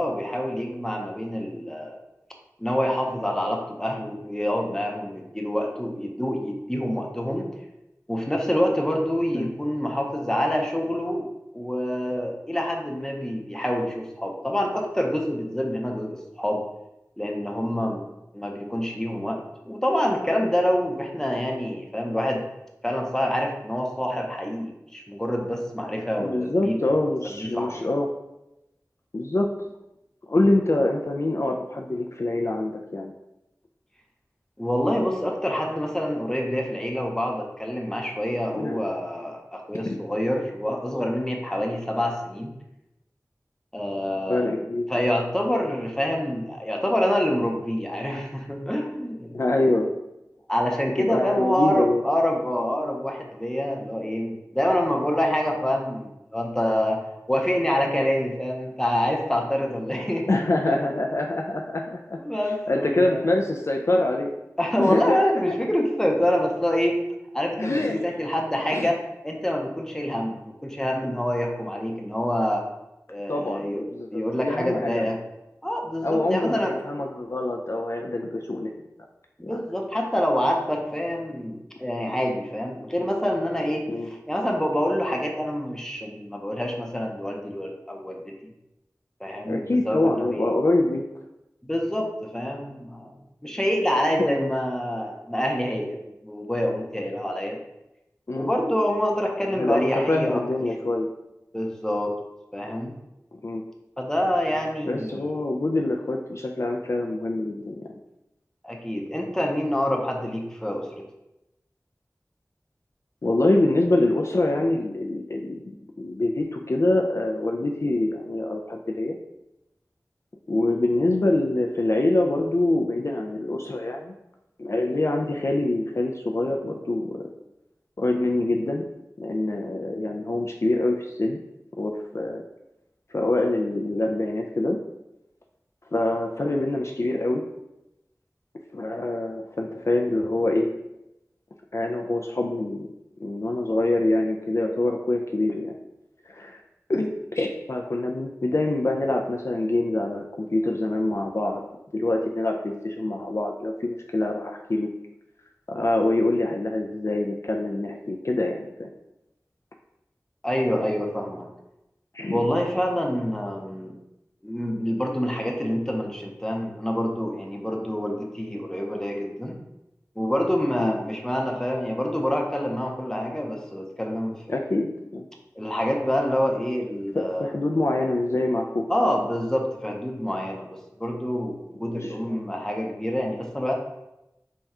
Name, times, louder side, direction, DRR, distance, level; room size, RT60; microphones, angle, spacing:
voice 1, 0.0-2.0 2.6-7.5 8.1-11.3 11.5-16.6 17.2-18.0 18.3-22.4 22.8-26.8 27.4-27.9 34.6-42.5 43.7-44.5 44.9-49.3 50.5-60.3 60.6-60.8 62.2-63.2 64.6-67.0 67.3-69.0 69.2-72.6 73.1-73.8 74.1-75.2 75.6-76.8 79.4-88.3 89.2-90.5 91.6-96.0 96.2-97.6 98.4-100.4 101.5-102.2 102.5-102.9 104.0-105.3 108.6-110.9 160.4-161.5 162.3-163.9 164.4-169.6 170.2-174.4 175.6-177.5 178.9-183.7, equal, 10° left, 1 dB, 0.6 m, -26 dB
voice 2, 26.2-28.1 29.1-29.5 30.3-33.1 38.5-38.8 39.9-40.0 44.3-45.1 49.3-49.9 51.0-52.0 60.3-62.2 62.7-64.3 64.8-65.2 67.6-68.3 68.7-68.9 73.3-75.1 76.0-78.8 79.4-79.6 83.9-84.1 89.5-91.1 94.2-94.4 98.3-98.5 99.5-101.1 103.4-103.6 104.9-108.0 113.2-115.6 116.0-119.1 120.5-124.1 124.6-127.2 128.0-128.9 129.2-131.4 131.8-132.4 133.1-134.8 135.9-137.4 138.7-140.7 141.7-142.9 143.2-145.8 146.2-146.6 146.9-151.6 151.9-154.9 155.7-158.9 162.1-162.5 170.7-170.9 174.5-175.2 177.1-178.9 181.8-182.4, left 2 dB, 50° left, 1 dB, 0.3 m, -25 dB
3.6 x 2.2 x 4.1 m, 0.91 s
wide cardioid pair, 40°, 6 cm